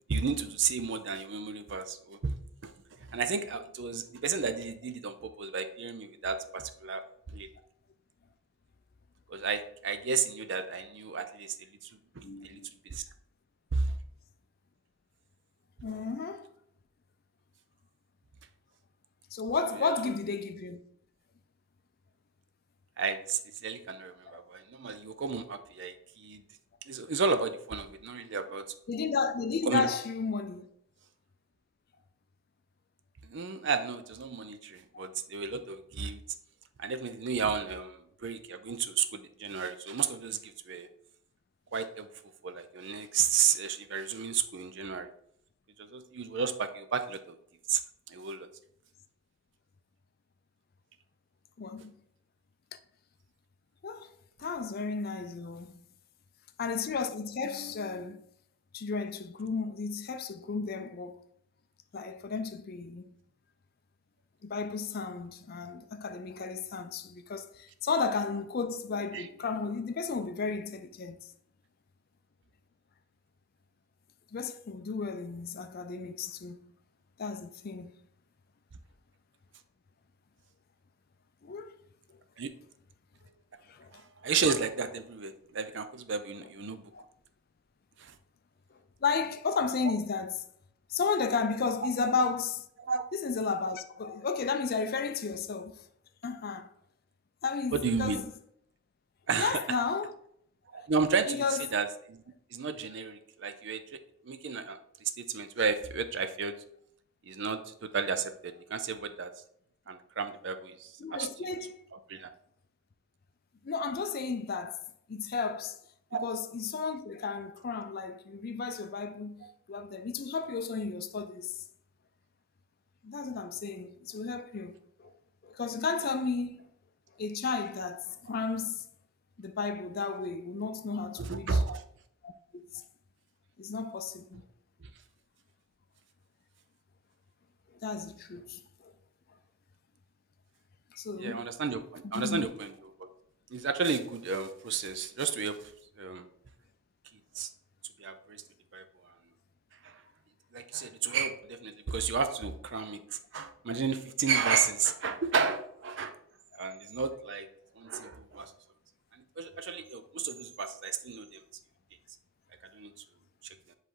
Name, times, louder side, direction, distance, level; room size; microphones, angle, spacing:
voice 1, 0.1-2.3 2.6-2.7 3.1-7.0 7.3-7.5 9.3-11.6 12.2-12.6 12.9-13.0 13.7-13.9 23.0-26.4 26.9-28.6 29.7-30.0 33.3-36.2 36.8-40.9 41.7-42.1 42.4-45.1 45.8-47.4 47.7-47.8 48.1-48.5 69.1-69.3 82.4-82.5 83.9-86.8 88.0-88.1 92.9-93.1 97.7-98.2 99.3-99.6 100.7-101.4 101.7-102.2 102.5-104.0 104.2-104.8 105.2-106.5 107.3-109.3 109.9-111.3 112.1-112.3 116.1-116.2 131.2-131.8 141.2-143.1 143.5-145.7 146.0-146.3 147.3-147.5 148.0-148.4 148.7-149.1 149.8-150.0 150.5-156.2 156.6-157.5 157.8-158.5 159.4-161.4 162.7-162.9, right 5 dB, 55° right, 0.5 m, -32 dB
voice 2, 12.2-12.7 15.8-16.5 19.3-20.8 24.3-24.4 28.9-30.7 48.2-48.3 51.6-51.9 53.8-54.1 54.4-55.7 56.6-58.2 58.7-61.2 61.9-63.0 64.4-71.2 74.3-76.6 77.2-77.9 81.4-81.7 83.7-83.9 86.4-86.5 86.9-87.0 89.0-90.4 90.9-92.6 93.1-95.7 96.2-96.7 97.4-98.3 99.4-100.1 100.8-100.9 101.3-101.6 111.0-111.8 113.6-114.8 115.1-115.8 116.2-121.6 123.0-125.1 125.4-126.6 127.2-128.8 129.4-131.6 132.2-132.8 133.6-134.4 137.8-138.9 140.9-141.5 142.1-142.5 156.5-156.6, left 5 dB, 45° left, 0.4 m, -33 dB
7.6 x 3.3 x 3.7 m
head